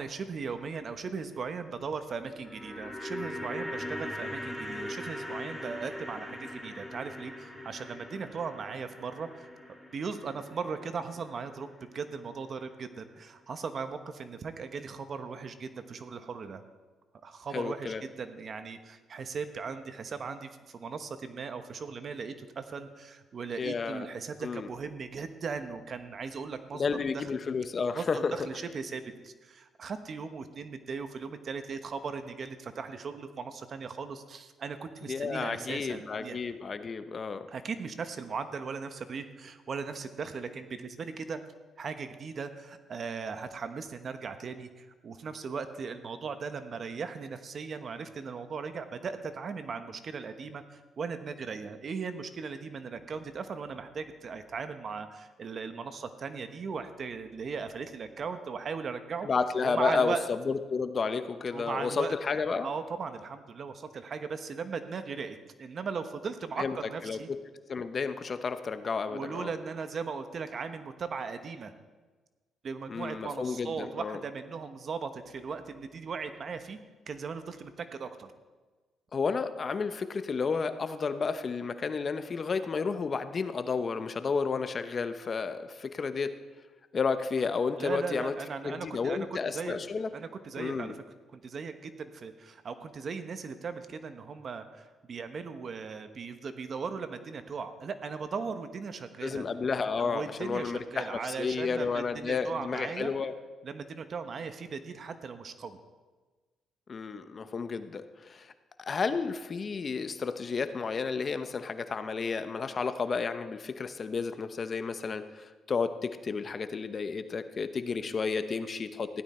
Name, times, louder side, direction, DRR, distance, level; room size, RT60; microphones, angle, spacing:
voice 1, 0.0-9.5 9.9-16.6 17.2-26.8 27.1-27.2 27.9-36.4 37.5-41.4 41.8-59.3 59.6-60.3 61.5-62.1 62.6-67.3 69.1-71.7 72.6-76.8 77.1-78.3 87.8-89.8 90.1-90.9 91.3-99.4 100.0-103.1 103.6-105.8, right 5 dB, 50° right, 9 dB, 1.1 m, -38 dB
sound 1, 2.2-12.4 12.7-12.8, left 1 dB, 5° right, 2.2 m, -41 dB
voice 2, 17.5-18.0 23.6-24.1 24.4-24.7 26.7-28.3 35.0-37.5 59.2-62.7 66.6-66.8 67.0-67.4 67.7-69.5 72.9-74.2 79.1-86.3 86.9-88.3 88.6-90.1 90.6-90.9 99.2-103.4 106.9-108.5 108.8-119.2, left 5 dB, 40° left, 10 dB, 0.8 m, -32 dB
15.5 x 11.5 x 4.4 m, 1.3 s
cardioid pair, 90°, 0 cm